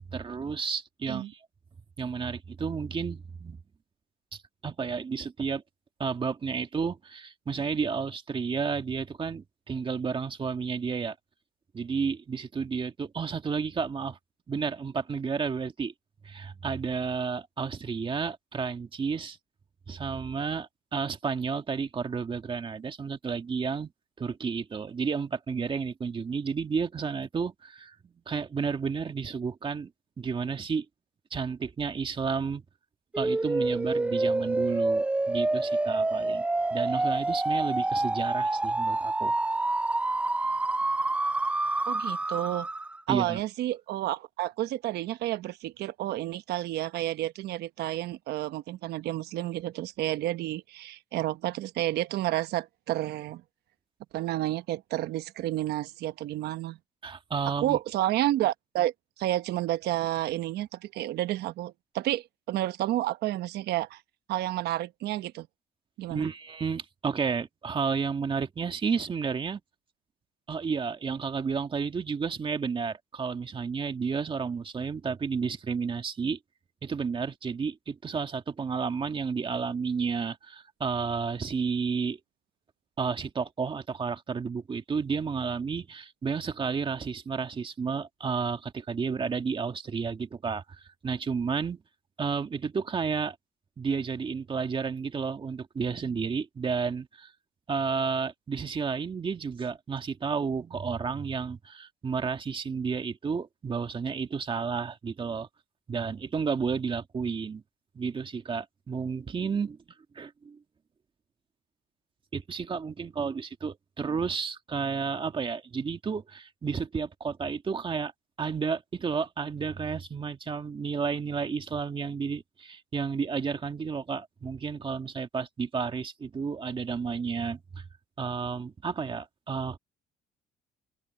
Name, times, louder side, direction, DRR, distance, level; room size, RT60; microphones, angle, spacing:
voice 1, 0.1-1.4 2.0-3.6 4.3-5.6 6.0-11.2 11.7-14.2 14.5-15.9 16.2-19.4 19.9-23.9 24.2-29.9 30.2-30.9 31.3-32.6 33.2-36.5 36.7-39.3 43.1-43.4 57.0-57.8 66.1-69.6 70.5-76.4 76.8-82.2 83.0-91.8 92.2-93.4 93.8-97.3 97.7-105.5 105.9-107.6 107.9-109.8 110.1-110.6 112.3-118.1 118.4-127.8 128.2-129.8, right 5 dB, 30° right, 1.8 m, -31 dB
sound 1, 33.1-43.0, right 2 dB, 10° right, 0.3 m, -27 dB
voice 2, 41.9-42.7 43.1-53.4 54.1-56.8 57.6-64.0 64.3-65.5 66.0-66.3, right 14 dB, 75° right, 1.1 m, -30 dB
open air
cardioid pair, 110°, 17 cm